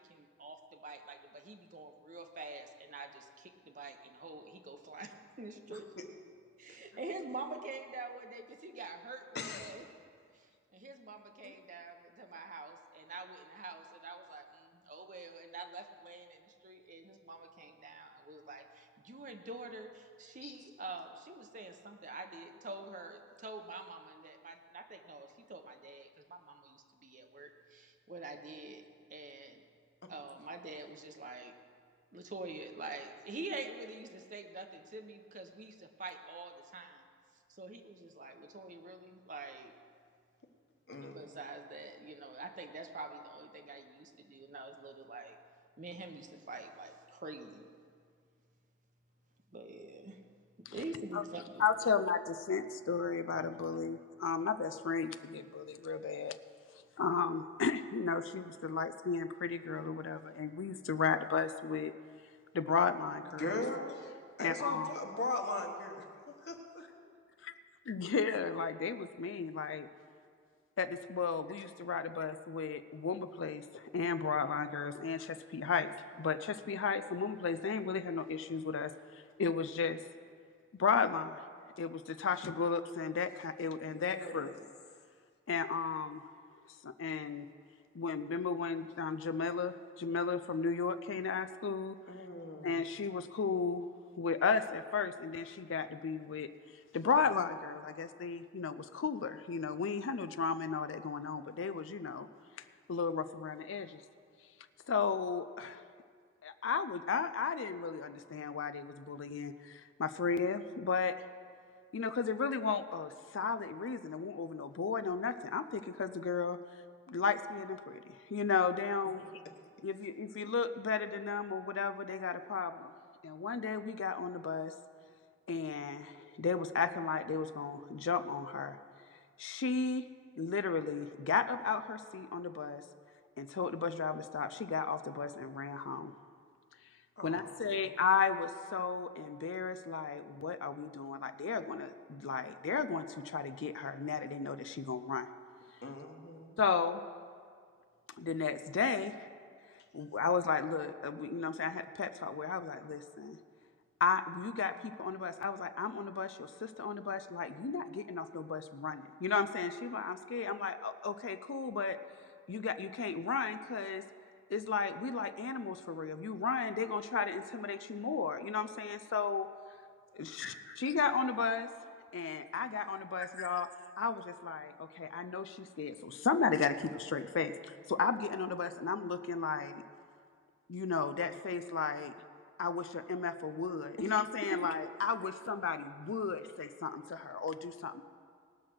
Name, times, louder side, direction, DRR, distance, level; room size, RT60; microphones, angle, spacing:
voice 1, 0.1-5.9 6.6-9.8 10.3-28.8 29.1-29.6 30.1-31.5 32.1-37.0 37.5-39.7 41.0-45.4 45.8-47.7 49.5-50.2 50.6-51.6, right 2 dB, 40° right, 6 dB, 0.9 m, -47 dB
voice 2, 5.7-6.0 9.3-9.7 11.4-11.5 20.4-20.5 30.0-30.1 40.9-41.2 63.4-64.1 64.4-66.0 66.4-67.1 83.9-84.6 92.1-92.7 119.2-119.3 137.2-137.9 145.8-146.6 170.4-170.8 173.2-173.5 184.0-184.1 184.5-184.6, left 2 dB, 55° left, 4 dB, 1.2 m, -40 dB
voice 3, 51.6-56.4 57.0-61.9 62.5-63.6 64.4-64.9 67.4-67.5 67.9-69.9 70.8-75.9 76.2-78.9 79.4-80.0 80.8-81.4 81.8-84.5 85.5-86.2 86.8-87.5 87.9-92.0 92.6-93.9 94.2-96.5 96.9-102.3 102.9-104.0 104.9-105.8 106.4-111.1 111.9-116.6 117.1-118.0 118.3-119.2 119.8-122.9 123.2-124.7 125.5-128.8 129.4-130.0 130.4-132.8 133.4-136.1 137.2-145.3 146.6-147.0 148.2-149.3 149.9-153.4 154.0-162.0 162.5-164.0 164.5-169.5 170.1-171.7 172.1-173.7 174.0-179.8 180.7-182.1 182.6-188.0, left 5 dB, 85° left, 12 dB, 0.5 m, -34 dB
19.0 x 6.5 x 6.0 m, 2.1 s
head